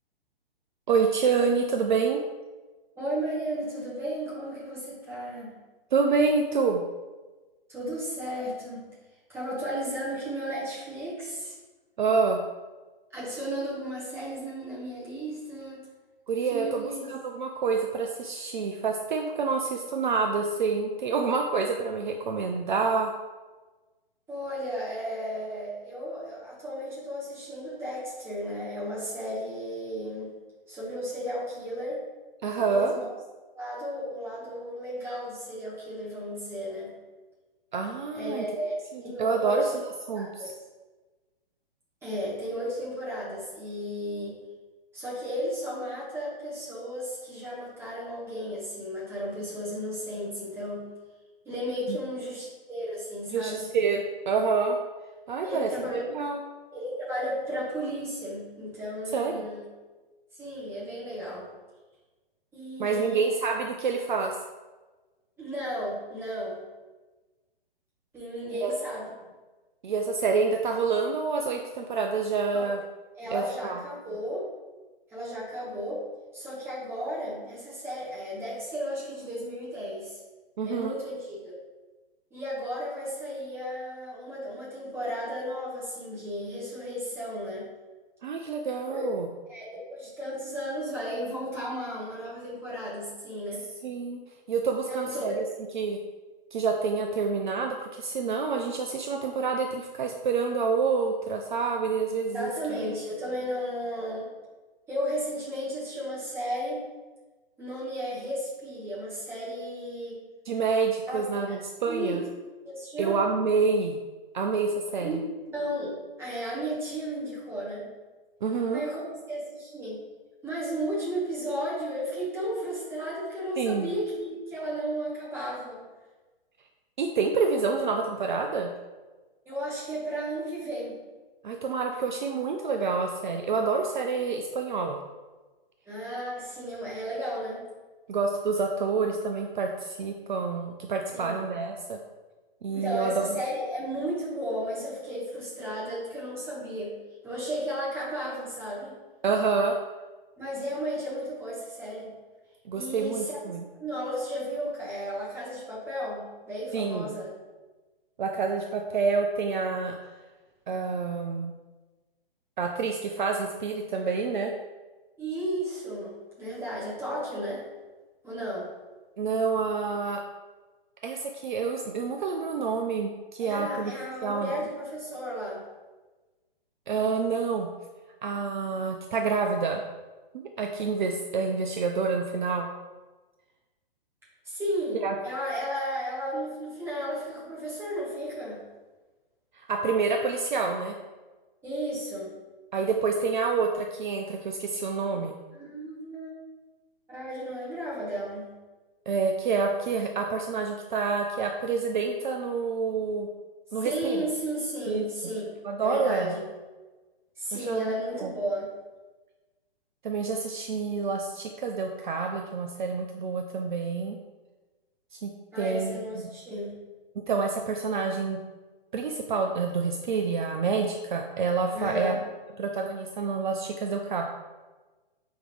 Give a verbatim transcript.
Oi, Tiane, tudo bem? Oi, Mariana, tudo bem? Como que você tá? Tudo bem, e tu? Tudo certo. Tava atualizando aqui meu Netflix, Ó, adicionando algumas séries na, na minha lista, guria, eu tô buscando filmes. alguma coisa pra assistir. Faz tempo que eu não assisto nada, assim. Tem alguma coisa pra me recomendar? Olha, é, eu, eu atualmente estou assistindo Dexter, né? É uma série sobre um serial killer, mas Aham. mostra o lado, o lado legal do serial killer, vamos dizer, né? Ah, interessante. Tem Eu adoro oito esses assuntos. temporadas. É, tem oito temporadas e só que ele só mata pessoas que já mataram alguém, assim, mataram pessoas inocentes. Então, ele é meio que um justiceiro, assim, sabe? Justiceiro. Aham. Ai, Ele parece trabalha, legal. ele trabalha pra polícia. Sério? Então, sim, é bem legal. Mas ninguém E sabe do que ele faz. não, não, E, ninguém a- sabe. e essa série ainda tá rolando ou as oito temporadas já é o Ela já final? acabou, ela já acabou, só que agora, essa série, é, Dexter eu acho que é de dois mil e dez, é Uhum. muito antiga. E agora vai sair a- uma, uma temporada nova, assim, de ressurreição, né? Ai, que legal. Depois de tantos anos vai voltar uma, uma nova temporada, assim, né? Sim. E eu tô Então, buscando série super. assim que, que já tenha terminado, porque senão a gente assiste uma temporada e tem que ficar esperando a outra, sabe? E às vezes Exatamente, esquece. eu também não. Eu recentemente assisti uma série, o nome é Respire, é uma série. De médicos na Espanha, Sim, já eu assistiu? amei. Amei essa série. Então, é, a minha tia me indicou, né? Aí eu Uhum. comecei a assistir. Mas no último episódio eu fiquei tão frustrada porque eu não Sim. sabia que, que ela não acabava. E tem previsão de nova temporada? Eu acho que é pra ano que vem. Ai, tomara, porque eu achei muito legal a série. Eu adoro série espanhola. Ah, sim, é, é legal, né? Gosto dos atores também que participam, que participaram Sim. dessa. E Então, eu essa adoro. série é muito boa, mas eu fiquei frustrada porque eu não sabia. Eu achei que ela acabava, sabe? Aham. Mas realmente é muito boa essa série. Gostei E muito série também. espanhola, você já viu? É, La Casa de Papel? Bem Sim. famosa, né? La Casa de Papel tem a, a, a atriz que faz Respire também, né? Isso, verdade. É Tóquio, né? Ou não? Não, a. Essa aqui, eu, eu nunca lembro o nome, que É é a a, é a mulher do policial. professor lá. Ah, não. A que tá grávida. A que inves- é investigadora no final. Que é Sim, a, ela, ela, ela no, no final ela fica com o professor, não fica? a primeira policial, né? Isso. Aí depois tem a outra que entra, que eu esqueci o nome. Ah, eu não lembrava dela. É, que é a, que é a personagem que tá, que é a presidenta no, no Sim, Respire. sim, sim, Isso. sim, Eu adoro ela. verdade. Acho Sim, ela ela muito muito boa. boa. Também já assisti Las Chicas del Cable, que é uma série muito boa também. Que Ah, essa eu tem. não assisti. Então, essa personagem principal eh, do Respire, a médica, ela fa- é Aham. a protagonista no Las Chicas del Cable.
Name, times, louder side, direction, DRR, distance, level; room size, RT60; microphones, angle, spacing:
voice 1, 0.9-2.2 5.9-6.8 12.0-12.4 16.3-23.1 32.4-32.9 37.7-38.5 38.9-39.6 40.1-40.5 51.9-52.0 53.3-54.8 55.3-56.4 59.1-59.4 62.8-64.4 68.6-68.7 69.8-72.8 73.3-73.8 80.6-80.9 88.2-89.3 93.8-94.2 94.5-95.4 95.7-96.0 96.5-102.9 110.5-112.2 113.0-113.9 114.3-115.2 118.4-118.8 123.6-123.9 127.0-128.7 131.4-135.0 138.1-142.0 142.6-143.4 149.2-149.7 152.7-153.6 156.7-157.1 158.2-160.0 160.7-161.5 162.6-164.5 169.2-170.2 171.0-173.9 174.2-174.5 176.9-177.7 178.2-179.8 180.3-182.7 185.0-185.2 189.5-191.0 192.7-195.4 199.1-203.3 203.7-204.2 204.9-205.1 205.6-206.4 207.5-207.9 208.2-208.3 210.0-214.2 215.1-215.3 215.6-216.3 217.2-218.4 218.9-222.2 222.6-224.3, right 5 dB, 55° right, 3 dB, 0.4 m, -28 dB
voice 2, 2.9-5.5 7.7-8.8 9.3-11.6 13.1-15.8 16.5-17.1 24.3-30.3 30.7-32.0 32.6-33.1 33.5-36.9 38.1-39.8 40.1-40.5 42.0-44.4 44.9-50.9 51.4-53.7 55.4-56.0 56.7-59.6 60.4-61.5 62.5-63.4 65.4-66.6 68.1-69.1 72.5-72.7 73.2-74.4 75.1-76.0 76.3-80.2 80.6-81.5 82.3-87.6 88.9-89.1 89.5-93.6 94.9-95.4 102.3-104.3 104.9-106.8 107.6-110.2 111.1-111.2 111.5-111.6 111.9-112.2 112.6-113.2 115.0-117.9 118.7-119.0 119.3-120.0 120.4-125.8 129.4-131.0 135.8-137.6 141.1-141.4 142.6-146.9 147.2-148.9 150.4-152.1 152.7-153.3 153.8-157.3 165.2-167.6 168.2-168.7 173.4-175.6 184.4-188.6 191.6-192.3 195.5-196.3 197.1-198.5 203.8-206.4 207.4-208.7 215.5-216.7 221.7-222.2, equal, 10° right, -8 dB, 1.4 m, -34 dB
4.7 x 3.6 x 3.1 m, 1.2 s
figure-of-eight pair, 125°, 30 cm